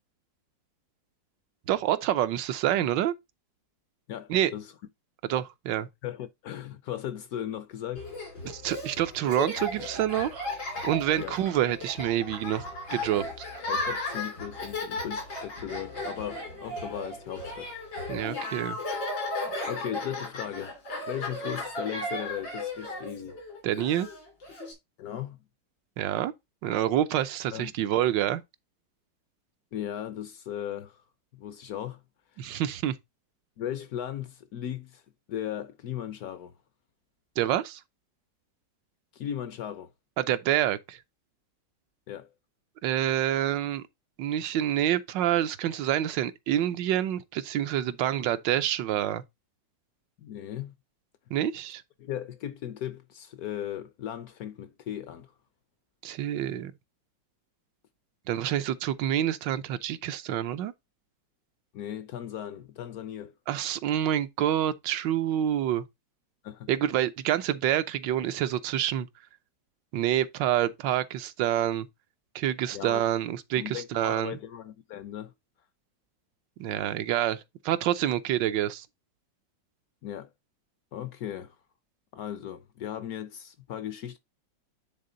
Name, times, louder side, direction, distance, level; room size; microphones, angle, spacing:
voice 1, 1.7-3.1 4.3-4.5 5.3-5.9 8.4-10.5 10.8-12.7 12.9-13.5 18.1-18.8 23.6-24.1 26.0-26.3 26.6-28.4 32.4-33.0 37.4-37.8 40.2-41.0 42.8-43.8 44.2-49.2 51.3-51.8 56.0-56.7 58.3-60.7 63.5-65.8 66.7-69.1 69.9-71.9 72.3-74.4 76.6-78.9, right 11 dB, 80° right, 1.3 m, -27 dB
voice 2, 4.1-4.7 6.0-8.1 11.2-11.3 13.7-17.7 19.7-20.7 21.1-23.4 25.0-25.4 27.5-27.7 29.7-31.0 31.3-32.0 32.3-32.4 33.6-35.0 35.3-36.5 39.1-39.9 42.1-42.3 50.2-50.7 52.0-55.3 61.7-63.3 66.4-66.7 72.7-73.0 73.6-75.3 80.0-80.3 80.9-81.6 82.1-84.2, left 10 dB, 70° left, 0.9 m, -37 dB
Laughter, 8.0-24.7, left 2 dB, 85° left, 3.6 m, -35 dB
9.5 x 3.7 x 3.8 m
omnidirectional pair, 2.0 m